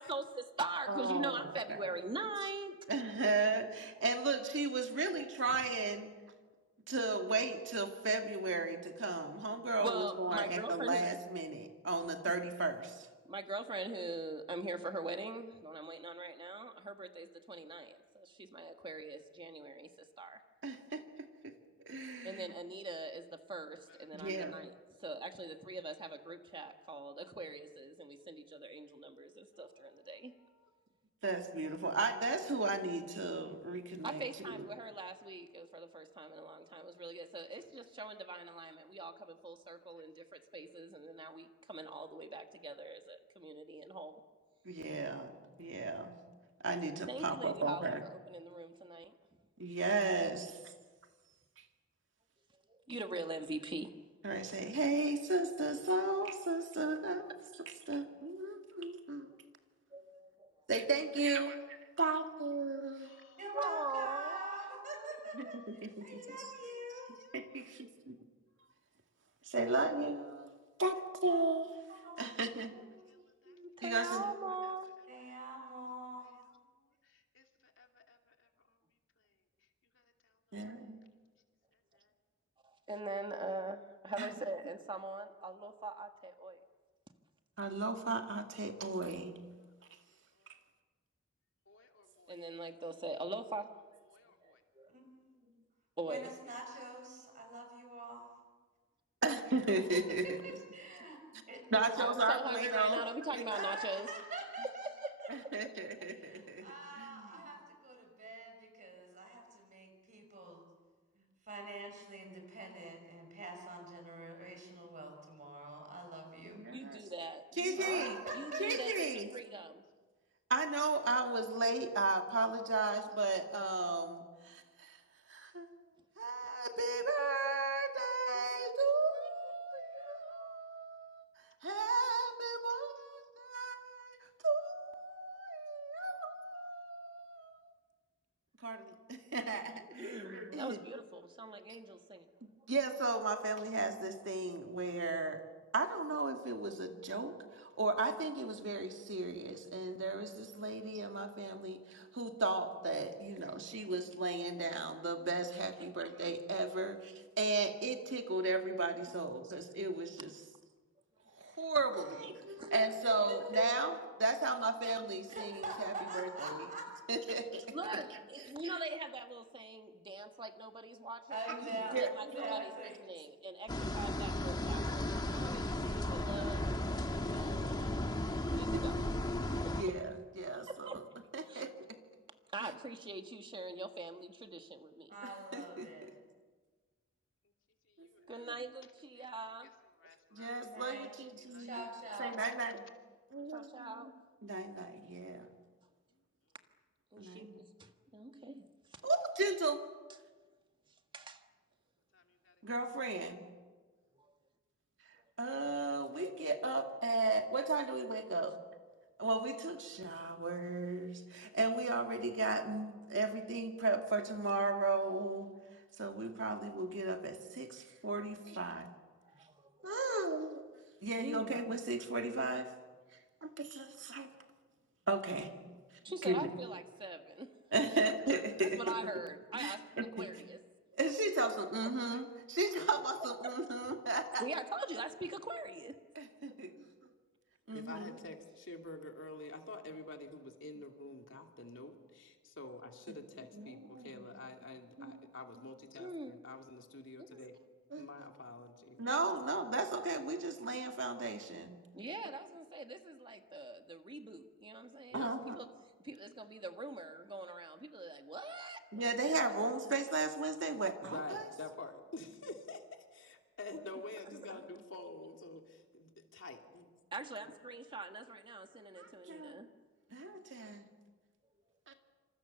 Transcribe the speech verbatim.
solstice start? Because oh, you know I'm February ninth. And look, she was really trying to wait till February to come. Homegirl well, was born at the last minute on the thirty-first. My girlfriend, who I'm here for her wedding, the one I'm waiting on right now, her birthday's the twenty-ninth. So she's my Aquarius January sister. And then Anita is the first, and then I'm yeah. the ninth. So actually the three of us have a group chat called Aquariuses, and we send each other angel numbers and stuff during the day. That's beautiful. I, that's who I need to reconnect I FaceTimed to. with her last week. It was for the first time in a long time. It was really good. So it's just showing divine alignment. We all come in full circle in different spaces, and then now we coming all the way back together as a community and whole. Yeah, yeah. I need to Thank pop you, Lady up Holly, for opening the room tonight. Yes. You the real M V P. All right, say, hey, sister, soul, sister, sister. Mm-hmm. Say thank you. Thank you. You're welcome. Say love you. Thank you. You got some. It's forever, ever, ever on replay. You gotta download it. Yeah. And then, uh, how do I say it in Samoan? Alofa ate oi. Alofa ate oi. And then, like, they'll say alofa. Oi. Buenos nachos. I love you all. Nachos so are hungry right now. Don't be talking about nachos. uh, I have to go to bed because I have to make people financially independent and pass on generational wealth tomorrow. I love you. You do that. Gigi, you do Gigi. Freedom. I know I was late. I apologize, but um, happy birthday to you. Happy birthday to you. Cardi. That was beautiful. Sound like angels singing. Yeah, so my family has this thing where I don't know if it was a joke or I think it was very serious. And there was this lady in my family who thought that, you know, she was laying down the best happy birthday ever. And it tickled everybody's soul because it was just horrible. And so now that's how my family sings happy birthday. Look, you know they have that little saying, dance like nobody's watching. I know. Yeah. Like nobody's listening. And exercise that whole time. Yeah, yeah, so. I appreciate you sharing your family tradition with me. I love it. Good night, Lucia. Yes, love you, Gigi. Ciao, ciao. Say night, night. Ciao, ciao. Night, night, yeah. And she was, okay. Oh, gentle. Girlfriend. Uh, we get up at, what time do we wake up? Well, we took showers and we already got everything prepped for tomorrow. So we probably will get up at six forty-five. Oh. Yeah, you okay with six forty-five? Okay. She said, I feel like seven. That's what I heard. I asked Aquarius. And she talks some mm-hmm. She talks about some mm-hmm. Yeah, I told you, I speak Aquarius. If mm-hmm. I had texted Sheerberger earlier, I thought everybody who was in the room got the note, so I should have texted people. Kayla, I I, I, I was multitasking. Mm. I was in the studio today. My apologies. No, no, that's okay. We just laying foundation. Yeah, I was gonna say this is like the the reboot. You know what I'm saying? Uh-huh. People, people, it's gonna be the rumor going around. People are like, what? Yeah, they had room space last Wednesday. What? Right, that part. And no way, I just got a new phone, so tight. Actually, I'm screenshotting us right now and sending it to Anita.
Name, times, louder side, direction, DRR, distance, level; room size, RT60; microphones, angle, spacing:
voice 1, 0.0-2.9 5.5-5.6 9.8-11.1 13.3-19.9 20.2-20.4 22.2-24.7 25.0-30.3 34.0-44.2 47.1-49.1 52.7-53.9 54.4-54.5 59.9-60.5 63.5-65.1 72.7-74.9 82.6-86.6 92.3-94.0 94.4-94.9 96.0-96.3 102.0-104.1 104.6-105.9 116.7-119.8 128.3-128.7 129.1-130.6 139.9-142.3 161.7-161.8 162.6-162.7 167.7-176.7 177.3-178.1 178.6-178.9 179.6-179.9 180.7-181.0 181.4-181.6 182.5-185.1 188.3-189.7 193.5-194.1 197.1-199.0 201.1-201.4 204.1-204.3 219.2-219.9 221.2-221.6 226.0-227.5 228.3-228.4 228.8-229.8 230.2-230.6 233.4-233.5 234.4-236.0 246.0-246.4 247.2-247.4 251.9-255.7 256.0-259.7 267.1-269.7, right 2 dB, 25° right, 7 dB, 1.6 m, -43 dB
voice 2, 0.9-1.5 2.9-6.1 6.9-13.1 20.6-21.0 21.4-21.5 21.8-22.5 24.1-24.5 31.2-34.6 44.6-45.3 45.6-46.2 46.6-48.0 49.6-50.6 54.2-57.3 57.9-59.3 60.7-63.1 65.3-65.5 65.8-66.2 67.3-68.2 69.5-71.7 72.2-72.8 73.8-74.2 80.5-81.0 84.2-84.3 87.6-89.4 99.2-100.4 101.7-103.0 103.3-103.4 105.3-107.3 116.4-117.0 117.6-118.2 118.6-119.3 120.5-125.0 125.3-125.7 126.2-131.2 131.6-134.2 134.4-137.7 138.6-140.8 142.7-145.4 145.7-160.3 161.4-163.9 164.2-166.6 167.1-167.7 171.7-172.1 172.4-172.6 174.8-175.6 176.2-176.5 178.7-178.8 179.4-181.0 181.3-181.7 185.5-186.1 188.0-188.1 190.3-191.9 192.2-192.9 193.3-194.0 194.4-195.5 197.2-197.6 199.0-199.8 202.6-203.5 205.4-208.5 209.2-215.5 216.0-218.9 219.8-222.7 223.4-224.3 225.1-225.5 226.2-226.5 227.7-228.9 229.5-230.3 231.0-234.4 236.2-237.1 237.7-238.1 243.5-244.3 245.0-245.3 247.9-248.3 249.0-251.8 255.1-255.6 258.9-261.5 269.0-269.6 270.1-270.8 271.9-272.0, right 3 dB, 75° right, 5 dB, 2.4 m, -35 dB
voice 3, 23.9-24.7 29.5-30.7 63.0-63.5 64.2-65.0 65.4-65.7 66.6-67.6 73.1-73.6 74.2-74.3 74.6-74.7 76.8-78.5 79.9-80.3 81.9-82.1 90.4-90.5 91.7-92.4 94.1-94.6 188.0-188.4 189.2-189.3 190.0-190.5 191.4-191.7 202.1-202.5 231.9-232.2 232.8-232.9 237.7-247.6 248.0-249.1 255.1-255.3 261.0-266.9 267.4-267.5, left 2 dB, 85° left, 4 dB, 2.7 m, -49 dB
voice 4, 63.4-67.1 71.3-71.4 71.9-72.4 75.1-76.3 94.9-95.5 96.1-98.3 100.2-101.2 101.5-101.6 103.5-105.3 106.2-110.6 111.2-116.6 117.7-118.6 163.0-163.9 164.3-164.4 165.3-166.9 171.3-173.0 185.1-186.1 190.4-191.1 191.6-192.4, right 2 dB, 40° right, 4 dB, 6.3 m, -45 dB
sound 1, 173.7-179.8, left 1 dB, 20° left, 1.6 m, -35 dB
27.0 x 26.5 x 7.0 m, 1.4 s
head